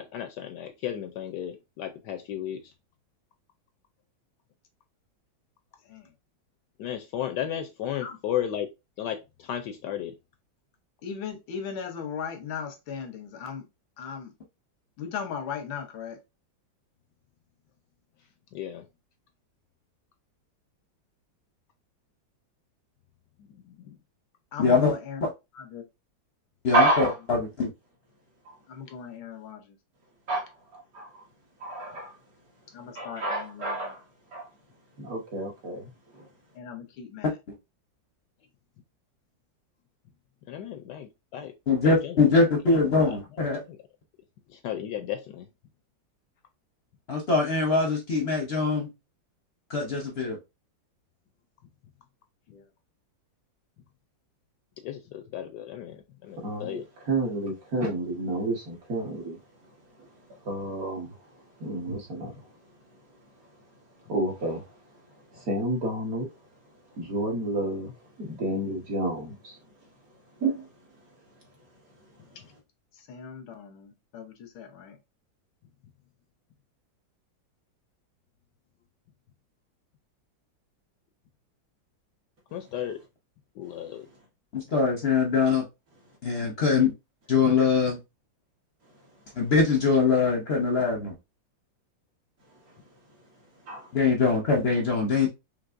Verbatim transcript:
I'm not saying that. He hasn't been playing good like the past few weeks. Damn. Man's four. That man's four and four. Like the like times he started. Even even as of right now standings, I'm I'm. We talking about right now, correct? Yeah. I'm yeah, going Aaron Rodgers. Yeah, I'm going Rodgers too. I'm going Aaron Rodgers. I'm gonna start Aaron Rodgers. Okay, okay. And I'm gonna keep Matt. And I'm in back, back. He just, he just appeared wrong. Oh, yeah, definitely. I'm starting Aaron Rodgers, keep Mac Jones, cut Justin Fields. Yeah. Justin Fields got to go. I mean, I mean, um, currently, currently, no, listen, currently. Um, hmm, what's another? Oh, okay. Sam Darnold, Jordan Love, Daniel Jones. Sam Darnold. That's what you said, right? I'm gonna start Love. I'm starting Sam Darnold and cutting Jordan Love and benching Jordan Love and cutting the last one. Daniel Jones, cut Daniel Jones. Daniel,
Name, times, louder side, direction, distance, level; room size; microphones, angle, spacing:
voice 1, 0.0-2.6 6.8-8.7 9.0-10.1 18.5-18.8 40.5-41.5 41.8-42.2 44.5-45.5 54.8-56.8 82.5-83.0 83.6-84.1, left 10 dB, 75° left, 1.0 m, -34 dB
voice 2, 11.0-13.6 14.0-14.3 15.0-16.2 24.5-25.2 25.5-25.8 28.7-29.7 32.7-33.8 36.5-37.3 52.5-52.7 73.1-75.0, left 7 dB, 90° left, 1.7 m, -37 dB
voice 3, 24.6-24.9 25.2-25.3 26.6-27.7 41.7-43.6 47.1-48.9 49.7-50.4 84.5-85.6 86.2-86.9 87.3-88.0 89.4-91.1 93.9-95.3, left 4 dB, 50° left, 0.7 m, -23 dB
voice 4, 26.7-27.1 30.3-30.5 30.7-31.2 31.6-32.1 32.9-34.0 34.3-34.5 35.0-35.9 36.1-36.3 56.4-59.4 60.4-61.1 61.6-62.3 64.1-64.6 65.3-66.3 67.0-67.9 68.2-69.6 70.4-70.7 93.7-93.9, right 2 dB, 50° right, 1.6 m, -29 dB
5.2 x 2.9 x 2.5 m
omnidirectional pair, 2.1 m